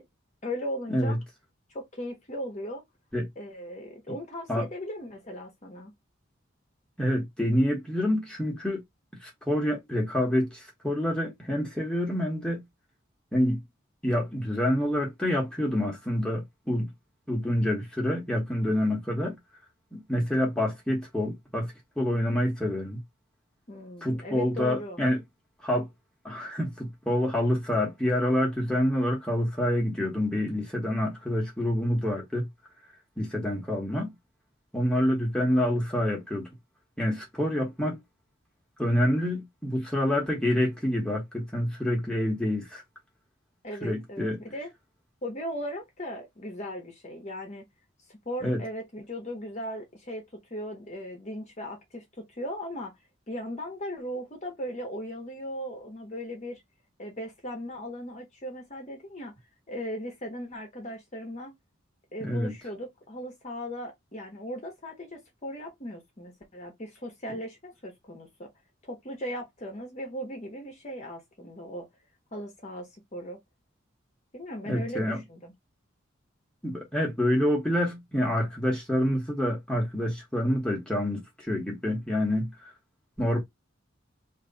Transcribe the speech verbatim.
Öyle olunca Evet. çok keyifli oluyor. Ve Eee, onu tavsiye a edebilirim mesela sana. evet, deneyebilirim çünkü spor ya rekabetçi sporları hem seviyorum hem de, yani, ya düzenli olarak da yapıyordum aslında uz uzunca bir süre, yakın döneme kadar. Mesela basketbol, basketbol oynamayı severim. Hımm, evet, Futbolda, doğru. yani, hal futbol, halı saha, bir aralar düzenli olarak halı sahaya gidiyordum. Bir liseden arkadaş grubumuz vardı, liseden kalma. Onlarla düzenli halı saha yapıyordum. Yani spor yapmak önemli. Bu sıralarda gerekli gibi. Hakikaten sürekli evdeyiz. Evet, evet. Sürekli Bir de hobi olarak da güzel bir şey. Yani spor evet, evet vücudu güzel şey tutuyor, e, dinç ve aktif tutuyor ama bir yandan da ruhu da böyle oyalıyor. Ona böyle bir e, beslenme alanı açıyor. Mesela dedin ya e, liseden arkadaşlarımla e, evet, buluşuyorduk. Halı sahada yani orada sadece spor yapmıyorsun mesela. Bir sosyalleşme söz konusu. Topluca yaptığınız bir hobi gibi bir şey aslında o halı saha sporu. Bilmiyorum ben evet, öyle yani, düşündüm. evet, böyle hobiler yani arkadaşlarımızı da arkadaşlıklarımı da canlı tutuyor gibi. Yani normal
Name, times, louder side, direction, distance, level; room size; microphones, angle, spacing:
voice 1, 0.4-1.1 1.7-2.8 3.4-5.9 23.7-25.0 43.6-44.7 45.2-47.6 48.1-50.2 50.5-52.9 53.3-56.6 57.0-59.3 59.7-61.5 62.1-68.5 68.8-71.9 72.3-73.4 74.3-75.5, equal, 35° left, 1.0 m, -37 dB
voice 2, 7.0-8.8 9.2-12.6 13.3-13.6 14.0-16.9 17.3-19.4 19.9-23.0 24.0-25.2 25.6-25.9 26.2-32.5 33.2-34.1 34.7-36.5 37.0-38.0 38.8-42.8 43.8-44.4 48.4-48.6 62.2-62.5 74.7-75.2 76.6-82.5 83.2-83.4, left 1 dB, 5° left, 1.2 m, -27 dB
3.0 x 2.8 x 4.0 m
head